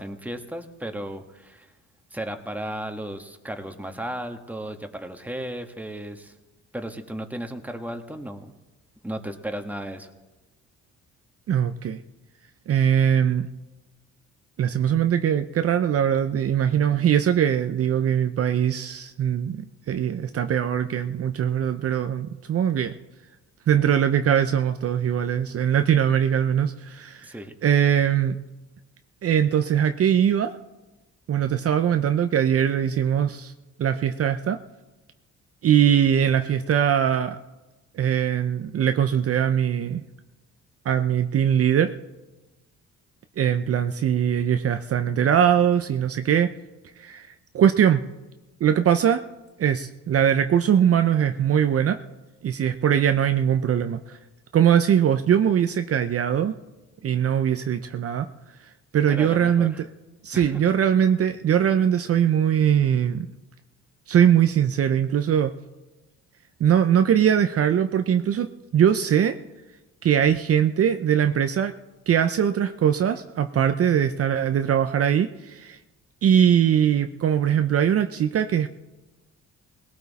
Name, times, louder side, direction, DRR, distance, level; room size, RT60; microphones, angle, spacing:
voice 1, 0.0-1.7 2.1-6.3 6.7-8.5 9.0-10.1 27.2-27.5 59.1-59.8 60.3-60.6, right 1 dB, 5° right, 5 dB, 1.5 m, -35 dB
voice 2, 11.5-12.0 12.7-13.5 14.6-23.0 23.7-27.3 27.6-28.4 29.2-30.6 31.3-33.5 33.8-34.6 35.6-37.4 37.9-40.0 40.8-41.9 43.4-46.5 47.0-48.0 48.6-49.2 49.6-52.0 52.4-54.2 54.5-56.6 57.0-58.3 58.9-59.9 60.2-63.3 64.1-65.6 66.6-69.4 70.0-71.7 72.1-75.8 76.2-78.7, right 9 dB, 50° right, 8 dB, 0.7 m, -21 dB
18.5 x 18.0 x 4.2 m, 1.1 s
cardioid pair, 90°, 30 cm